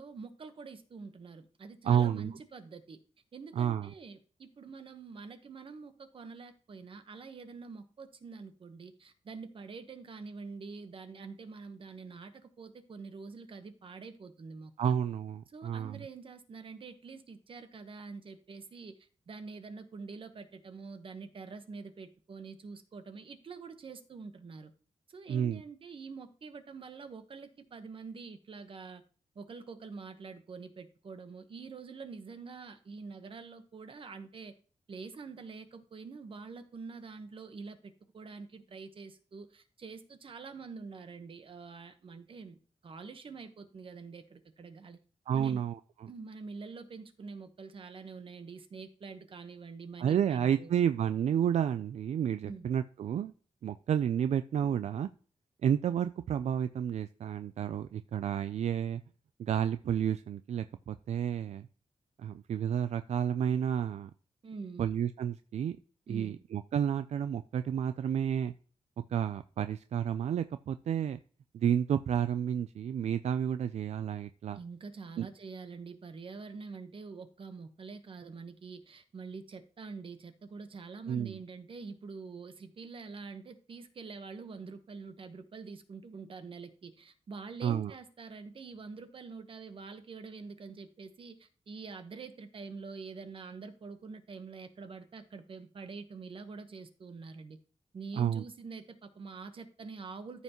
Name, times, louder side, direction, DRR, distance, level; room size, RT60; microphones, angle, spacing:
voice 1, 0.0-3.0 3.3-14.9 15.5-19.0 19.3-24.7 25.1-29.0 29.3-34.5 34.9-45.0 45.3-45.6 46.1-50.7 52.4-52.7 64.4-64.9 66.1-66.4 74.5-97.6 97.9-100.4, right 4 dB, 50° right, 9 dB, 1.2 m, -46 dB
voice 2, 1.8-2.3 3.5-3.9 14.8-16.0 25.3-25.6 45.3-46.1 50.0-53.3 53.6-55.1 55.6-59.0 59.4-61.7 62.2-64.1 64.8-65.8 66.1-68.5 69.1-71.2 71.5-74.6 75.2-75.3 81.1-81.4 87.6-87.9 98.1-98.4, right 9 dB, 75° right, 12 dB, 0.4 m, -31 dB
14.0 x 5.6 x 3.0 m, 0.40 s
wide cardioid pair, 140°, 12 cm